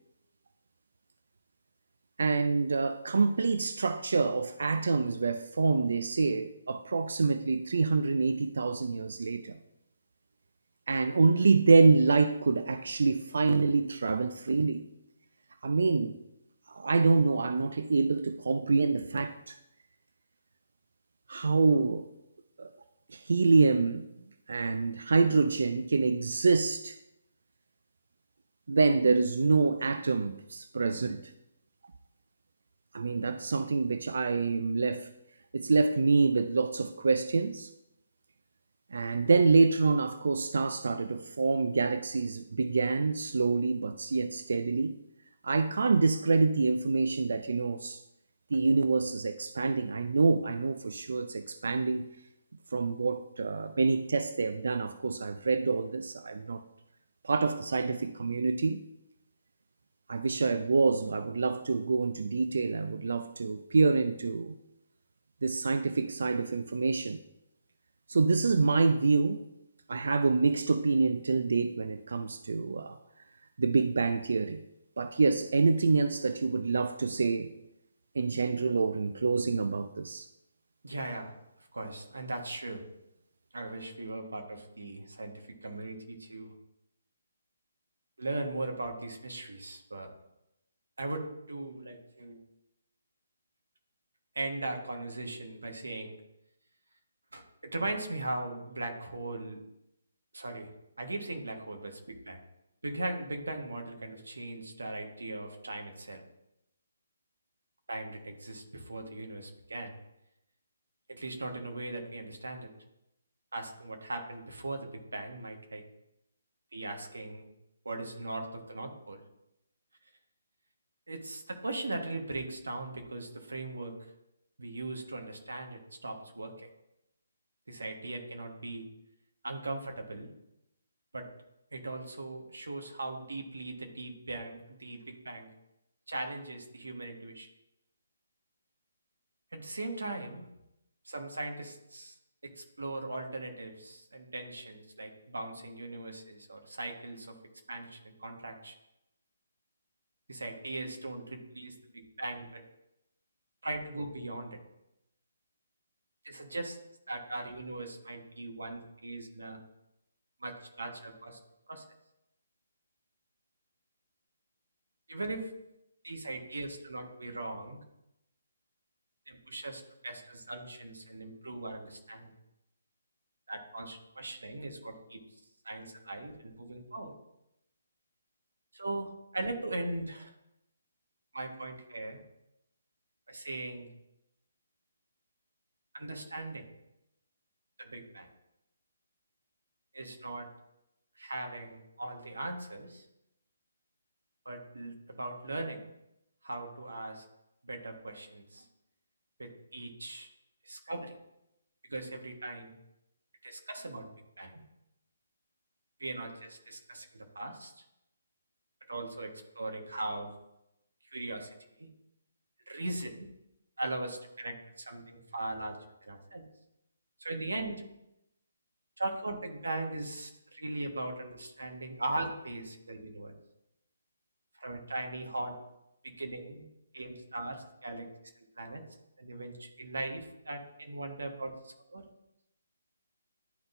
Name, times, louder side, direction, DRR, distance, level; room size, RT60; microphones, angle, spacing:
voice 1, 2.2-9.6 10.9-14.8 15.6-16.2 16.7-19.6 21.3-22.1 22.6-22.7 23.1-24.0 24.5-27.0 28.7-31.2 32.9-35.1 35.5-37.7 38.9-45.0 45.4-48.0 48.5-52.1 52.7-56.6 57.2-58.8 60.1-64.5 65.4-67.2 68.1-69.4 69.9-73.0 73.6-74.6 75.0-77.5 78.2-80.3, right 4 dB, 70° right, 10 dB, 0.4 m, -26 dB
voice 2, 80.8-81.3 81.7-82.8 83.5-86.5 88.2-90.1 91.0-92.4 94.3-96.2 97.3-99.6 100.3-100.7 101.0-102.4 102.8-106.2 107.9-110.0 111.1-112.7 113.5-115.8 116.7-117.4 117.8-119.2 121.1-123.9 124.6-126.7 127.7-128.9 129.4-130.3 131.1-131.3 131.7-135.5 136.1-137.5 139.5-140.5 141.0-142.1 142.4-147.4 147.7-148.7 150.3-152.6 153.6-154.6 156.2-156.8 157.1-159.6 160.4-161.4 161.7-161.8 165.1-165.5 166.0-167.8 169.3-172.3 173.5-175.2 175.6-177.1 178.7-180.3 181.3-182.2 183.3-183.9 185.9-186.7 187.8-188.3 189.9-190.5 191.2-193.0 194.4-195.8 196.4-197.2 197.6-198.7 199.4-200.3 200.6-201.1 201.9-202.7 203.4-204.1 204.4-204.6 206.0-207.7 208.9-210.3 211.1-211.5 211.8-211.9 212.7-213.3 213.8-215.8 216.0-216.4 217.2-217.8 219.0-223.3 224.6-225.6 226.0-226.6 226.9-228.1 228.4-228.8 229.2-232.0, right 2 dB, 85° right, 3 dB, 1.4 m, -39 dB
11.5 x 4.0 x 2.6 m, 0.85 s
hypercardioid pair, 150°, 0 cm